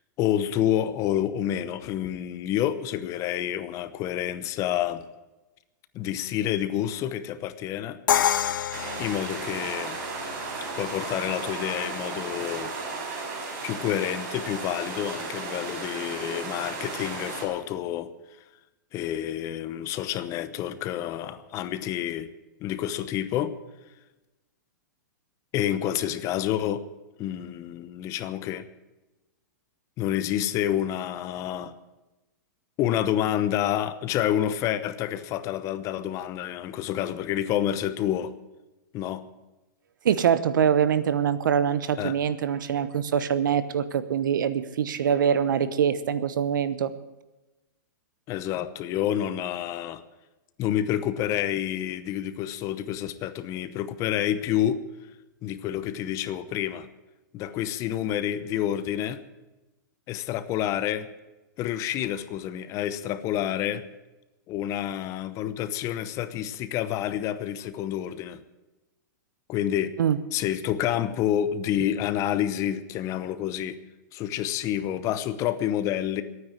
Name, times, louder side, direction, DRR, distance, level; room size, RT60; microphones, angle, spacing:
voice 1, 0.2-5.0 5.9-8.0 9.0-10.0 10.7-12.7 13.6-18.1 18.9-22.3 22.6-23.6 25.5-26.8 27.2-28.7 30.0-31.7 32.8-38.3 38.9-39.3 42.0-42.2 48.3-50.0 50.6-54.8 55.4-56.9 57.3-59.2 60.1-61.1 61.6-63.8 64.5-68.4 69.5-69.9 70.3-73.8 74.1-76.2, left 11 dB, 30° left, 13 dB, 0.9 m, -28 dB
Crash cymbal, 8.1-10.0, left 10 dB, 85° left, 0.6 m, -26 dB
sound 1, 8.7-17.4, right 3 dB, 50° right, 4.7 m, -34 dB
voice 2, 40.0-46.9 70.0-70.2, right 8 dB, 80° right, 14 dB, 1.1 m, -24 dB
12.0 x 9.4 x 9.9 m, 1.0 s
hypercardioid pair, 145°, 10 cm